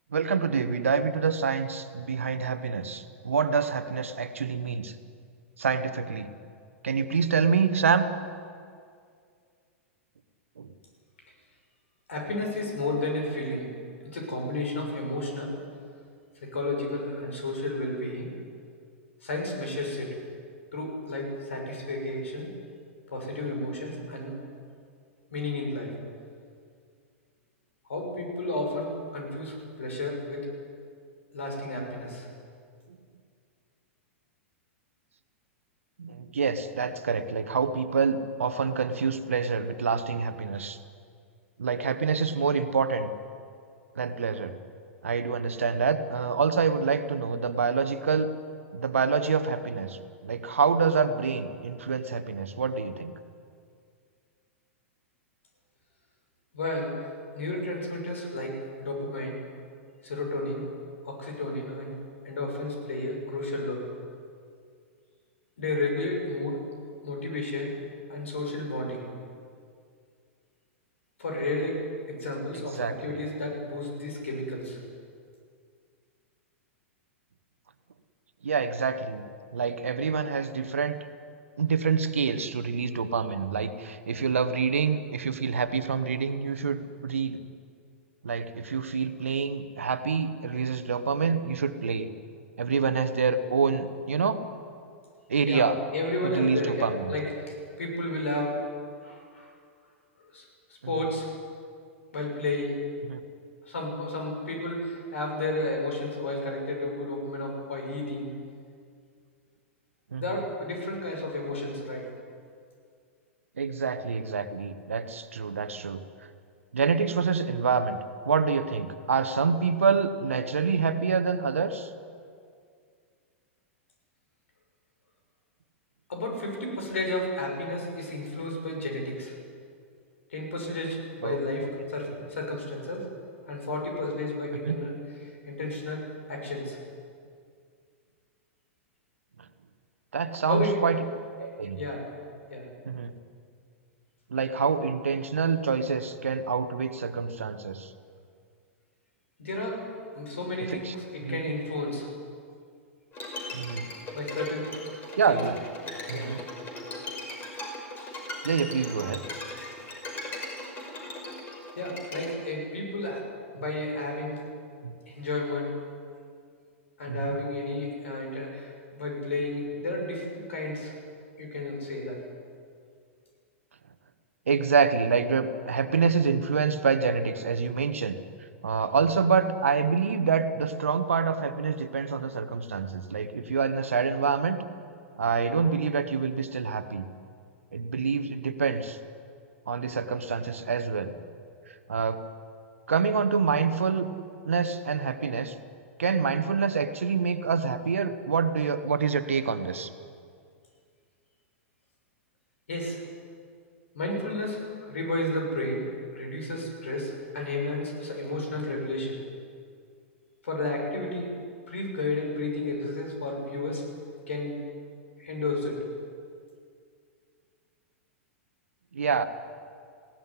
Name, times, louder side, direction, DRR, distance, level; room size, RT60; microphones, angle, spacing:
voice 1, 0.1-4.9 5.6-6.3 6.8-8.1 10.6-10.7 36.0-40.8 41.6-43.1 43.9-44.6 45.0-48.3 48.7-50.0 50.2-53.1 72.5-73.2 78.4-79.3 79.5-81.0 81.6-87.4 88.2-92.1 92.6-94.4 95.3-95.8 96.2-97.1 100.8-101.1 103.1-103.2 110.1-110.4 113.6-116.0 116.7-118.0 118.2-121.9 131.2-131.4 134.6-134.8 140.1-141.0 141.4-141.8 142.8-143.1 144.3-147.9 150.7-150.9 151.2-151.4 153.5-153.9 155.2-155.6 156.1-156.4 158.4-159.2 164.8-165.0 167.1-167.4 174.5-178.2 178.6-184.6 185.2-187.0 187.7-189.0 189.7-191.2 191.9-192.2 192.9-194.1 194.4-195.5 196.0-199.9 218.9-219.3, right 5 dB, 70° right, 11 dB, 1.3 m, -26 dB
voice 2, 12.1-13.7 14.0-15.5 16.4-18.3 19.2-20.1 20.7-22.5 23.1-24.3 25.3-25.9 27.9-30.5 31.3-32.3 56.5-57.0 57.3-59.4 60.0-60.6 61.0-62.0 62.2-63.8 65.6-66.6 67.0-67.7 68.1-69.0 71.2-71.8 72.1-74.8 95.4-98.6 99.0-99.5 100.3-100.4 100.8-101.3 102.1-102.8 103.7-108.3 110.2-112.1 126.1-129.3 130.3-133.1 133.5-134.9 135.4-136.8 140.5-140.7 141.7-142.0 142.5-142.7 149.4-149.8 150.1-152.1 154.1-154.7 155.3-155.4 156.1-156.4 161.8-163.2 163.5-164.4 165.1-165.7 167.0-170.9 171.4-172.2 202.7-203.0 203.9-205.8 206.1-209.2 210.4-211.3 211.7-213.8 214.3-214.6 215.2-215.8, left 2 dB, 65° left, 2 dB, 6.7 m, -32 dB
Bowed string instrument, 153.1-162.4, left 2 dB, 25° left, 5.8 m, -39 dB
19.5 x 16.5 x 9.8 m, 2.2 s
figure-of-eight pair, 100°, 7 cm